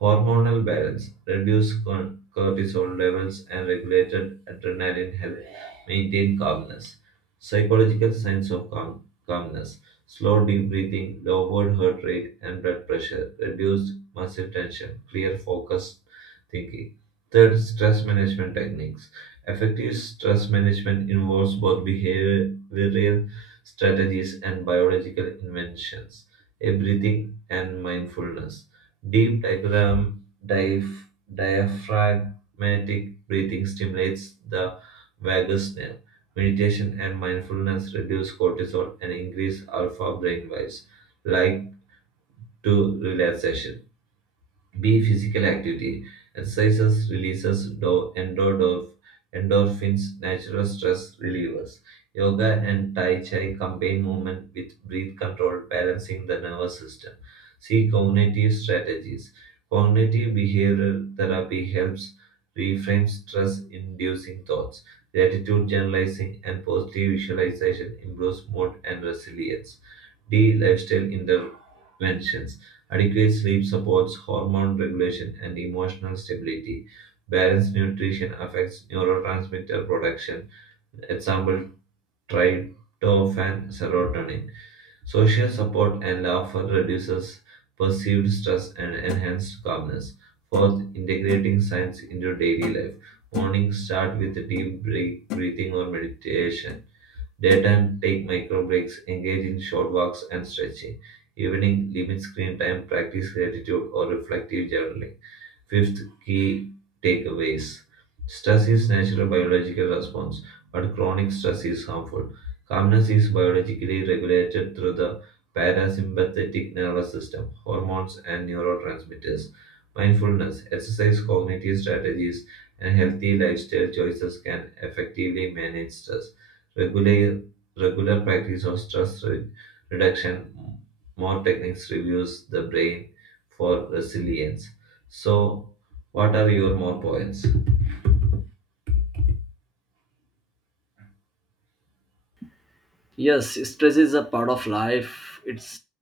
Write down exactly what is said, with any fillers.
hormonal balance, reduced con- cortisol levels, and regulated adrenaline help maintain calmness. Psychological signs of calm, calmness, slow deep breathing, lowered heart rate and blood pressure, reduced muscle tension, clear focus thinking. Third, stress management techniques. Effective stress management involves both behavioral strategies and biological inventions, a breathing and mindfulness. Deep diaphragm, diaph- diaphragmatic breathing stimulates the vagus nerve. Meditation and mindfulness reduce cortisol and increase alpha brain waves, like to relaxation. B. Physical activity. Exercises releases do- endorph- endorphins, natural stress relievers. Yoga and Tai Chi combine movement with breath control, balancing the nervous system. C. Cognitive strategies. Cognitive behavioral therapy helps reframe stress inducing thoughts. Gratitude journalizing and positive visualization improves mood and resilience. D. Lifestyle interventions. Adequate sleep supports hormone regulation and emotional stability. Balanced nutrition affects neurotransmitter production. Example, tryptophan, serotonin. Social support and laughter reduces perceived stress and enhanced calmness. Fourth, integrating science into daily life. Mornings start with deep breath- breathing or meditation. Daytime, take micro breaks, engage in short walks and stretching. Evening, limit screen time, practice gratitude or reflective journaling. Fifth, key takeaways. Stress is natural biological response, but chronic stress is harmful. Calmness is biologically regulated through the parasympathetic nervous system, hormones, and neurotransmitters. Mindfulness, exercise, cognitive strategies, and healthy lifestyle choices can effectively manage stress. Regular, regular practice of stress re- reduction, more techniques reviews the brain for resilience. So, what are your more points? Yes, stress is a part of life. It's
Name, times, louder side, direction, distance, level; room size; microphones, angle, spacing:
voice 1, 0.0-6.9 7.4-9.0 9.3-9.7 10.1-16.9 17.3-26.2 26.6-28.6 29.0-31.0 31.3-32.3 32.6-35.9 36.4-40.8 41.2-41.7 42.6-43.8 44.7-62.1 62.6-71.6 72.0-80.6 80.9-81.7 82.3-82.7 83.0-84.8 85.1-90.1 90.5-96.8 97.4-106.7 107.0-107.8 108.3-112.3 112.7-115.3 115.5-119.7 120.0-126.3 126.8-127.5 127.8-130.8 131.2-133.1 133.6-134.7 135.1-135.7 136.1-138.4 139.1-139.4, right 6 dB, 70° right, 0.9 m, -24 dB
sound 1, 89.1-89.3 90.5-90.9 91.3-91.6 92.6-92.9 93.3-93.7 94.6-94.7 95.0-95.5 96.7-96.8 97.5-97.7, left 9 dB, 60° left, 0.4 m, -33 dB
voice 2, 143.2-145.8, right 1 dB, 5° right, 0.3 m, -22 dB
2.8 x 2.6 x 2.3 m
hypercardioid pair, 75°, 0 cm